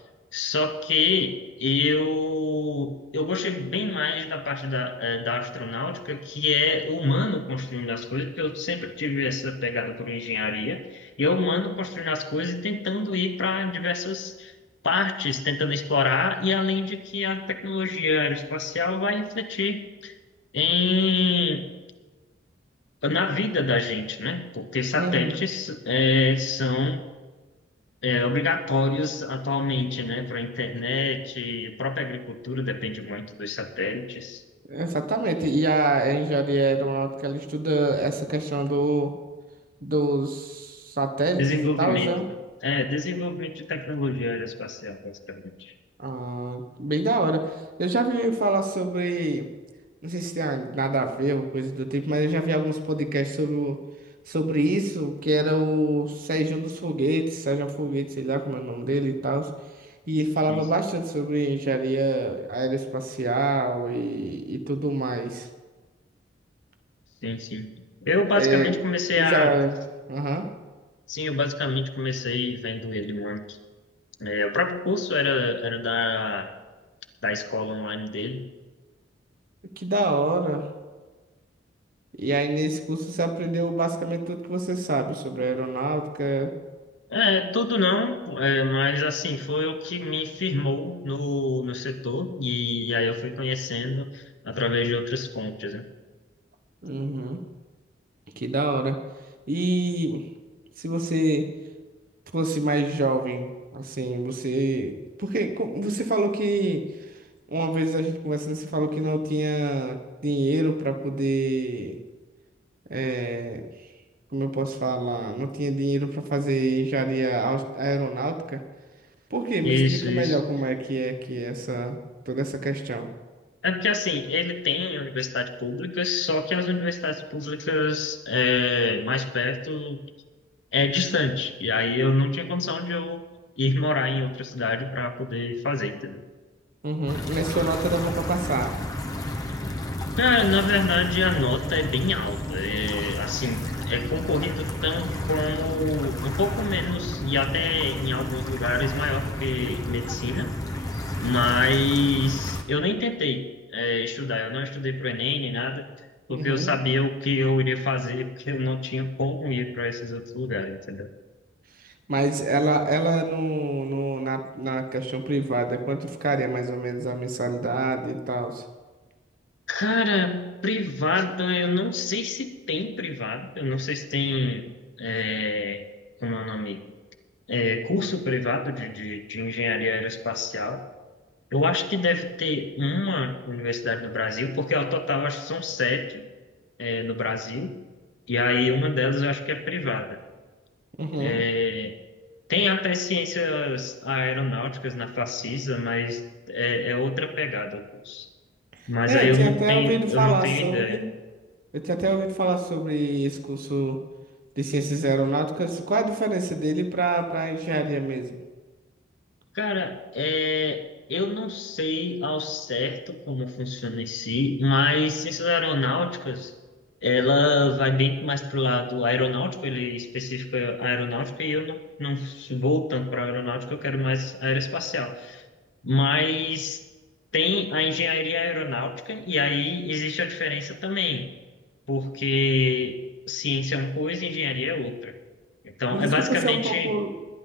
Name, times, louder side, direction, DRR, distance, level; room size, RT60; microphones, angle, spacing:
voice 1, 0.3-14.5 14.8-20.1 20.5-21.6 23.0-27.0 28.0-34.4 41.4-42.1 42.6-45.7 60.5-60.6 67.2-67.7 68.0-69.5 71.1-73.6 74.2-76.5 77.2-78.4 87.1-95.9 119.6-120.4 123.6-130.0 130.7-133.2 133.6-136.2 140.2-150.5 151.2-153.5 153.7-155.9 156.3-161.1 169.7-174.7 175.0-175.8 176.2-176.8 177.5-180.8 181.5-186.3 186.8-187.7 188.3-190.2 191.1-191.9 192.5-196.2 196.5-198.3 198.9-201.0 209.5-210.8 211.1-216.5 217.0-225.4 225.8-226.8 227.3-231.3 231.9-233.0 233.3-235.1 235.6-236.9, left 3 dB, 80° left, 9 dB, 1.1 m, -26 dB
voice 2, 25.0-25.4 34.7-39.1 39.8-42.2 46.0-49.5 50.0-53.8 54.3-59.5 60.1-65.5 68.3-68.7 69.2-69.8 70.1-70.5 79.8-80.6 82.2-86.5 96.8-97.4 98.4-99.0 99.5-100.2 100.8-101.5 102.3-106.9 107.5-112.0 112.9-113.6 114.3-118.6 119.3-122.0 122.3-123.1 136.8-138.7 140.6-140.7 156.3-156.7 162.1-168.6 191.0-191.4 199.1-201.1 201.7-204.0 204.6-208.4 235.9-237.1, right 2 dB, 50° right, 7 dB, 1.2 m, -26 dB
sound 1, 137.1-152.6, left 1 dB, 20° left, 1.0 m, -31 dB
20.5 x 11.0 x 3.9 m, 1.3 s
head